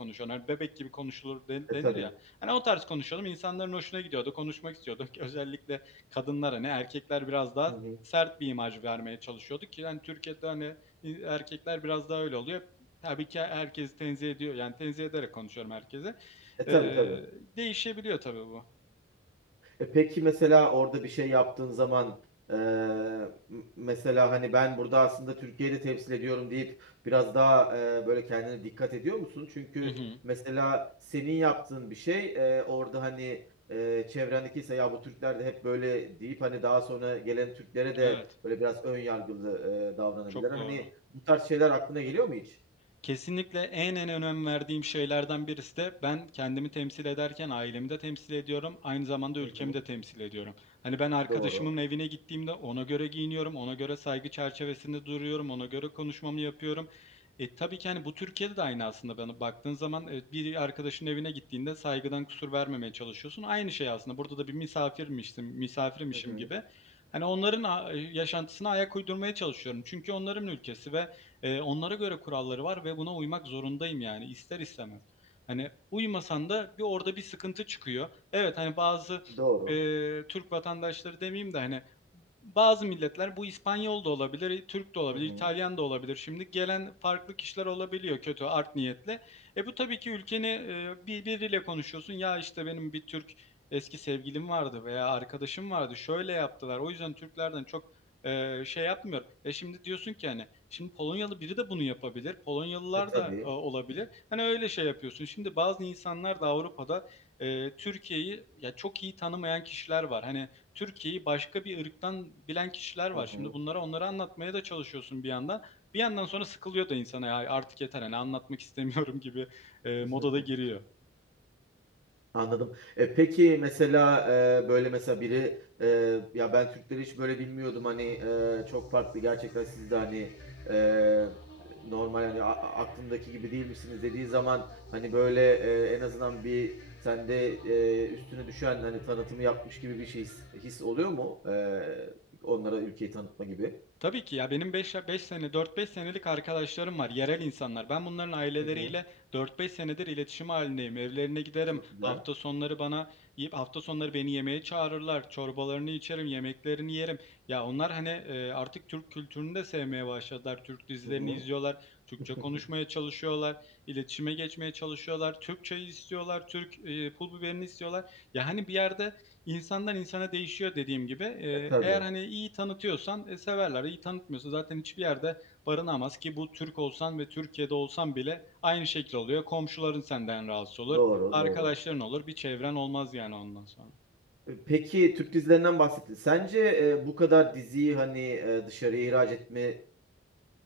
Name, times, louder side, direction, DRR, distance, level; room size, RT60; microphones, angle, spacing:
voice 1, 0.0-2.1 2.4-7.7 8.0-10.7 11.0-12.6 13.0-17.3 17.5-18.6 29.8-30.2 38.0-38.2 40.5-40.9 43.0-75.0 75.5-79.4 79.7-81.8 82.4-97.8 98.2-100.5 100.7-110.5 110.7-120.8 144.0-169.1 169.5-181.0 181.3-183.9, left 2 dB, 35° left, 12 dB, 0.9 m, -34 dB
voice 2, 16.7-17.2 19.9-22.1 22.5-29.9 30.2-30.8 31.1-33.4 33.7-38.2 38.4-40.8 41.3-42.5 49.4-49.7 51.3-51.6 66.3-66.5 79.4-79.7 85.3-85.4 103.1-103.4 113.1-113.5 120.2-120.3 122.3-125.5 125.8-130.3 130.6-131.3 131.8-134.6 134.9-136.7 137.0-142.1 142.4-143.7 148.7-148.9 152.0-152.2 161.0-161.4 171.7-172.0 180.9-181.7 184.5-189.7, right 2 dB, 75° right, 2 dB, 1.6 m, -28 dB
sound 1, 127.7-141.3, left 1 dB, 75° left, 6.7 m, -49 dB
17.0 x 12.0 x 2.8 m, 0.37 s
head